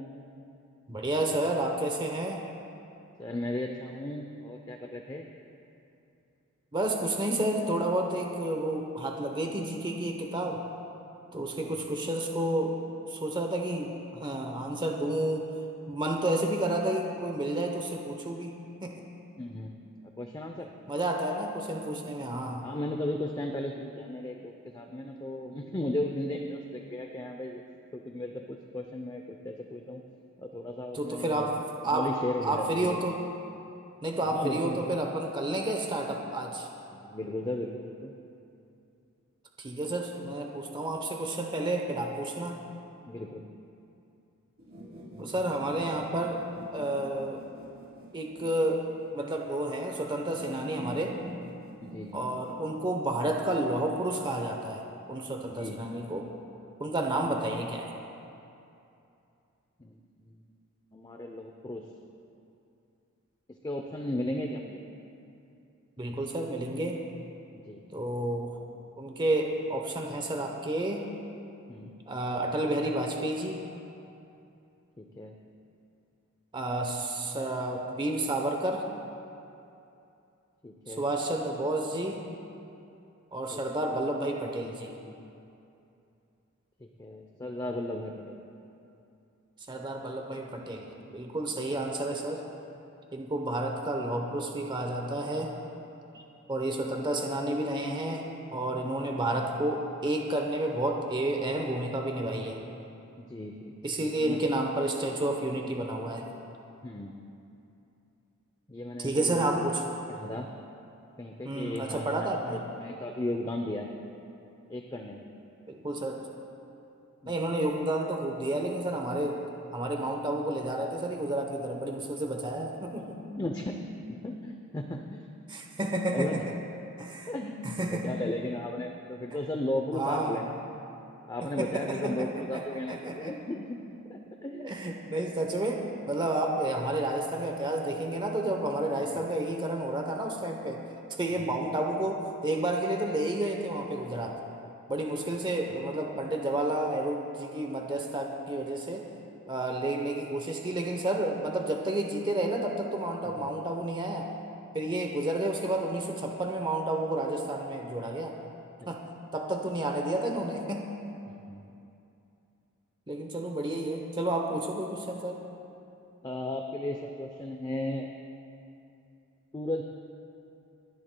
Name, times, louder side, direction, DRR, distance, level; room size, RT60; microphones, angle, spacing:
voice 1, 0.9-2.4 6.7-10.6 11.3-12.8 13.1-15.5 15.9-18.5 18.8-19.1 20.9-22.7 30.9-31.5 31.8-32.1 32.4-33.2 34.0-36.7 39.6-42.6 45.2-46.4 46.7-47.4 48.1-48.8 49.1-51.2 52.1-56.3 56.8-57.9 66.0-67.0 67.9-68.6 69.0-71.0 72.1-73.6 76.5-78.8 80.9-82.2 83.3-85.0 89.7-90.9 91.1-92.4 93.1-95.5 96.1-102.6 103.8-106.3 109.0-109.8 111.4-112.6 115.7-116.3 117.3-119.4 119.7-123.2 125.5-126.5 127.0-127.3 127.6-128.0 129.9-130.4 131.6-132.3 132.5-132.6 132.9-133.3 134.6-140.8 141.1-144.3 144.9-149.0 149.5-154.3 154.7-158.3 158.9-159.0 159.3-160.8 163.1-165.4, right 1 dB, 20° right, 2 dB, 0.8 m, -30 dB
voice 2, 3.2-5.3 11.6-11.8 19.4-20.7 22.6-27.6 27.9-30.0 30.4-31.5 31.9-33.0 34.2-35.1 36.9-38.1 43.1-43.5 45.6-45.7 51.8-52.1 55.4-55.8 57.2-57.4 59.8-60.5 60.9-61.9 63.5-64.8 67.5-67.8 71.7-71.9 75.0-75.4 80.6-81.0 83.5-84.0 86.8-88.4 99.2-99.5 103.2-104.4 106.8-107.1 108.7-109.7 110.1-110.5 111.2-113.9 114.7-115.2 117.2-117.5 123.4-125.3 126.1-126.5 127.3-130.5 131.3-134.9 139.1-139.3 141.3-141.6 145.6-145.7 146.2-146.3 153.4-153.5 158.8-158.9 161.5-161.7 166.2-168.1 169.5-169.8, left 1 dB, 20° left, 3 dB, 0.5 m, -36 dB
sound 1, 44.6-49.0 50.3-53.6, equal, 50° right, 3.1 m, -46 dB
28.0 x 10.5 x 2.2 m, 2.7 s
head